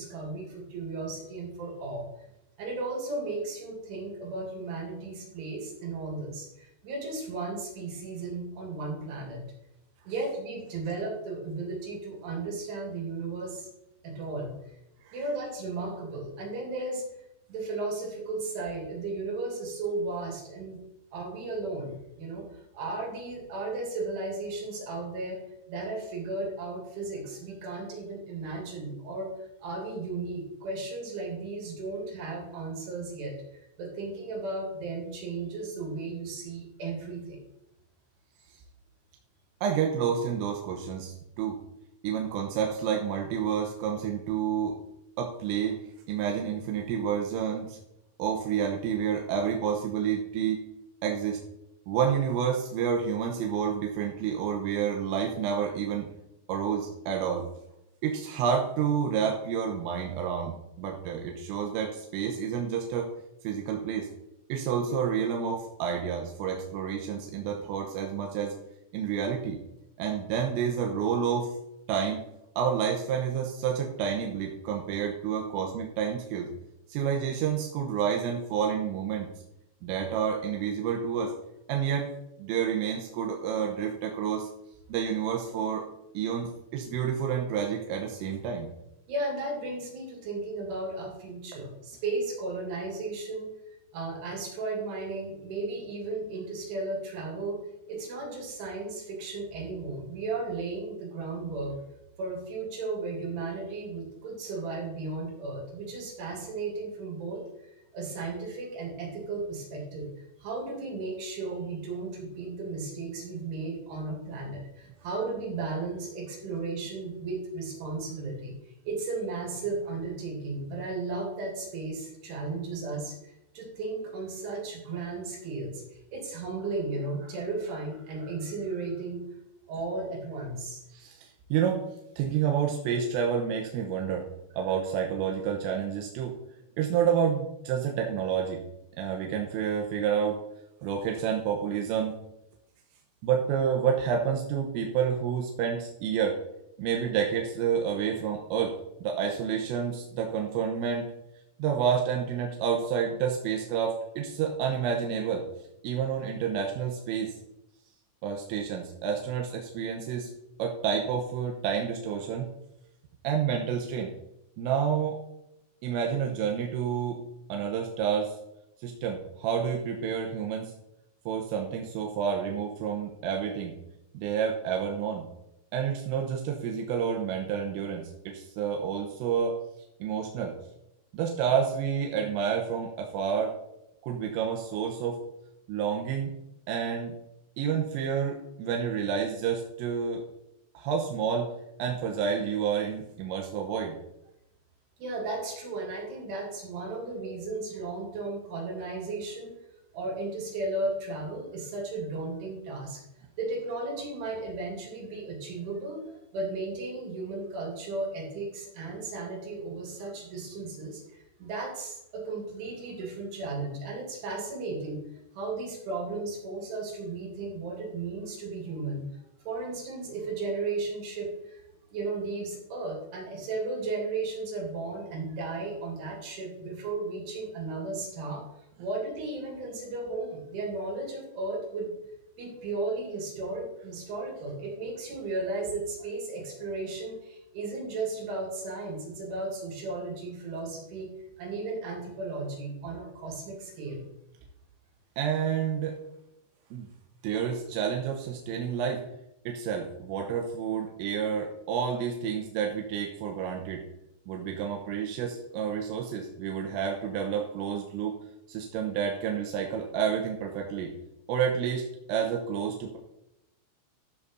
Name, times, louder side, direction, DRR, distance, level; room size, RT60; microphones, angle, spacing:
voice 1, 0.0-2.1 2.6-9.4 10.1-13.7 14.0-14.8 15.1-17.1 17.5-20.8 21.1-25.4 25.7-29.3 29.6-37.4 86.9-87.0 89.1-93.5 93.9-97.6 97.9-101.8 102.2-107.4 107.9-110.1 110.4-118.6 118.9-129.2 129.7-130.8 195.0-199.6 199.9-203.0 203.4-215.0 215.4-221.6 221.9-232.0 232.4-241.1 241.4-244.1, right 3 dB, 70° right, -2 dB, 5.4 m, -35 dB
voice 2, 39.6-41.6 42.0-44.8 45.2-45.8 46.1-47.8 48.2-50.6 51.0-51.4 51.9-56.1 56.5-57.5 58.0-63.1 63.5-64.1 64.5-68.5 68.9-69.6 70.0-71.5 71.9-72.2 72.6-76.5 76.9-79.3 79.8-81.3 81.7-82.1 82.4-84.5 84.9-85.9 86.2-88.7 130.9-131.8 132.2-134.3 134.5-136.4 136.8-138.6 139.0-140.4 140.8-142.1 143.2-146.4 146.8-148.8 149.0-151.1 151.6-155.4 155.8-157.4 158.2-160.3 160.6-162.5 163.2-164.1 164.6-165.2 165.8-167.2 167.5-168.4 168.8-170.7 171.3-173.7 174.2-175.3 175.7-179.6 180.0-180.5 181.1-183.5 184.0-185.2 185.7-186.3 186.7-187.2 187.6-190.2 190.8-191.5 191.8-194.0 245.2-246.0 246.7-246.9 247.2-249.0 249.5-253.8 254.3-258.2 258.5-260.9 261.3-263.0, right 7 dB, 90° right, 1 dB, 3.6 m, -29 dB
13.5 x 6.9 x 4.1 m, 0.86 s
omnidirectional pair, 5.8 m